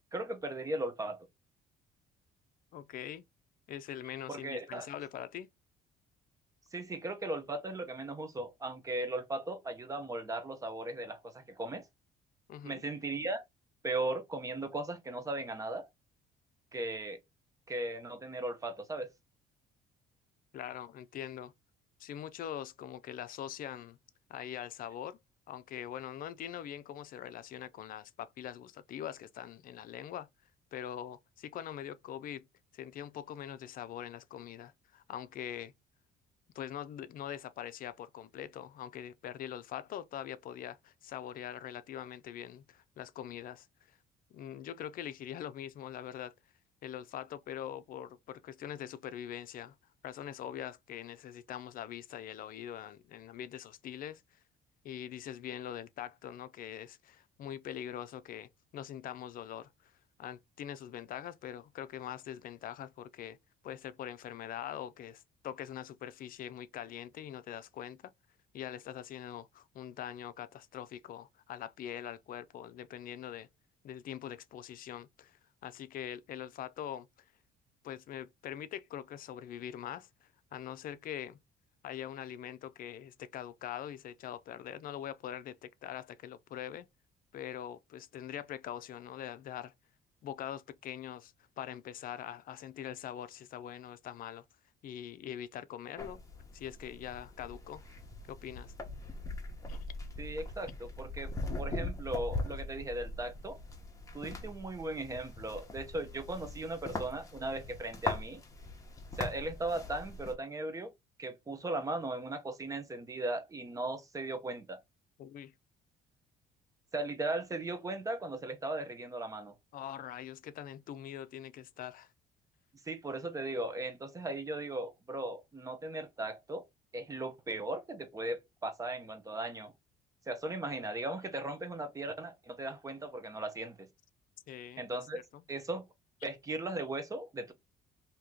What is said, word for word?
Creo que perdería el olfato. Ok, es el menos Porque, ah, indispensable para ti. sí, sí, creo que el olfato es lo que menos uso, aunque el olfato ayuda a moldar los sabores de las cosas que comes. Me Ujú. sentiría peor comiendo cosas que no saben a nada que, que no tener olfato, ¿sabes? Claro, entiendo. Sí, muchos como que la asocian ahí al sabor, aunque bueno, no entiendo bien cómo se relaciona con las papilas gustativas que están en la lengua, pero sí cuando me dio COVID sentía un poco menos de sabor en las comidas, aunque pues no, no desaparecía por completo, aunque perdí el olfato, todavía podía saborear relativamente bien las comidas. Mm, Yo creo que elegiría lo mismo, la verdad, el olfato, pero por, por cuestiones de supervivencia, razones obvias que necesitamos la vista y el oído en, en ambientes hostiles. Y dices bien lo del tacto, ¿no? Que es muy peligroso que no sintamos dolor. Ah, tiene sus ventajas, pero creo que más desventajas porque puede ser por enfermedad o que es- toques una superficie muy caliente y no te das cuenta. Y ya le estás haciendo un daño catastrófico a la piel, al cuerpo, dependiendo de, del tiempo de exposición. Así que el, el olfato pues me permite creo que sobrevivir más, a no ser que haya un alimento que esté caducado y se ha echado a perder. No lo voy a poder detectar hasta que lo pruebe, pero pues tendría precaución, ¿no? De, de dar bocados pequeños para empezar a, a sentir el sabor, si está bueno o está malo, y, y evitar comerlo si es que ya caducó. ¿Qué opinas? Sí, exacto, porque, por ejemplo, lo que te dije del tacto, tú diste un muy buen ejemplo. De hecho, yo conocí a una persona una vez que frente a mí, o sea, él estaba tan, pero tan ebrio que puso la mano en una cocina encendida y no se dio cuenta. Uy, O sea, literal se dio cuenta cuando se le estaba derritiendo la mano. oh rayos, qué tan entumido tiene que estar. Sí, por eso te digo. Entonces ahí yo digo, bro, no tener tacto es lo peor que te puede pasar en cuanto a daño. O sea, solo imagina, digamos que te rompes una pierna y no te das cuenta porque no la sientes. Sí, Entonces, ¿cierto? esos esquirlas de hueso de tu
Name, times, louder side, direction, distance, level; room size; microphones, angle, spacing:
voice 1, 0.1-1.2 4.3-4.9 6.7-11.9 12.6-13.4 13.8-15.9 16.7-17.2 17.7-19.1 100.2-101.3 101.6-103.6 104.1-108.4 109.2-110.9 111.2-114.8 116.9-119.5 122.8-126.6 126.9-129.7 130.3-133.9 134.8-135.2 135.5-135.8 136.2-137.5, right 2 dB, 20° right, 0.7 m, -37 dB
voice 2, 2.7-3.2 3.7-5.5 12.5-12.8 20.5-21.5 22.0-24.0 24.3-25.2 25.5-30.3 30.7-32.4 32.7-35.7 36.5-44.0 44.3-46.3 46.8-49.8 50.0-54.2 54.8-59.9 60.2-63.4 63.6-68.1 68.5-73.5 73.8-77.1 77.8-81.4 81.8-86.9 87.3-89.7 90.2-94.4 94.8-96.2 96.5-97.8 98.3-98.7 99.7-99.8 115.2-115.5 119.7-122.1 134.5-134.9 135.3-135.4, left 10 dB, 55° left, 0.5 m, -43 dB
sound 1, 96.0-110.3, left 2 dB, 20° left, 1.0 m, -41 dB
3.0 x 2.8 x 3.7 m
cardioid pair, 110°, 17 cm